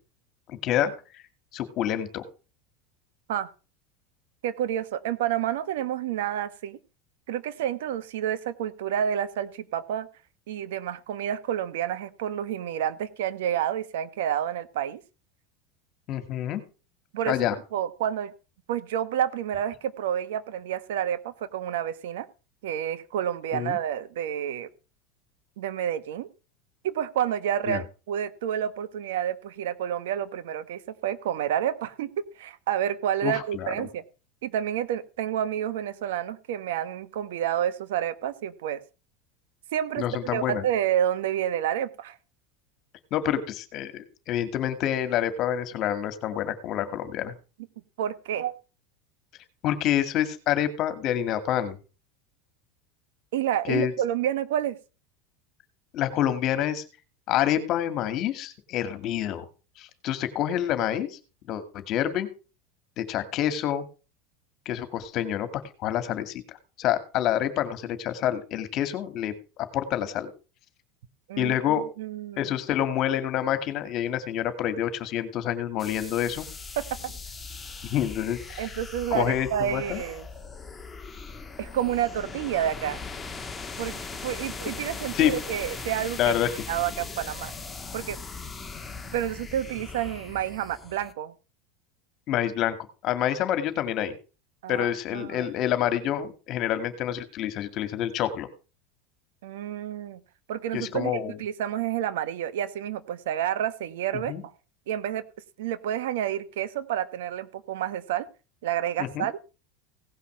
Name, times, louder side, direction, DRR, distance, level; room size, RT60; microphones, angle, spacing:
voice 1, 0.5-1.2 1.5-2.2 16.1-16.6 17.3-17.6 23.5-23.8 27.7-27.8 33.2-33.9 40.0-40.6 43.1-47.3 49.6-51.8 53.7-53.9 55.9-56.8 57.3-59.4 59.8-61.2 61.5-62.3 63.0-63.8 64.7-65.5 65.8-66.4 66.8-69.3 69.7-70.3 71.4-71.9 72.4-76.5 77.8-78.7 79.1-80.0 85.1-85.3 86.2-86.5 92.3-92.8 93.0-94.1 94.7-98.5 100.7-101.4 104.3-104.4 109.0-109.3, left 11 dB, 50° left, 10 dB, 2.2 m, -27 dB
voice 2, 4.4-6.8 7.3-10.1 10.5-15.0 17.1-17.3 17.7-18.3 18.7-22.3 22.6-24.7 25.6-26.3 26.8-32.1 32.4-34.0 34.4-38.8 39.7-42.2 48.0-48.6 53.3-54.8 71.3-71.5 72.0-72.5 76.8-77.1 78.6-80.3 81.6-83.0 83.8-86.3 86.7-87.5 87.9-88.2 89.1-91.3 94.6-95.5 99.4-100.2 100.5-101.1 101.4-104.3 104.9-105.2 105.6-108.3 108.6-109.3, right 10 dB, 85° right, 15 dB, 1.1 m, -29 dB
sound 1, 75.8-91.1, left 4 dB, 15° left, 1.7 m, -39 dB
17.0 x 5.8 x 6.2 m, 0.34 s
supercardioid pair, 120°, 0 cm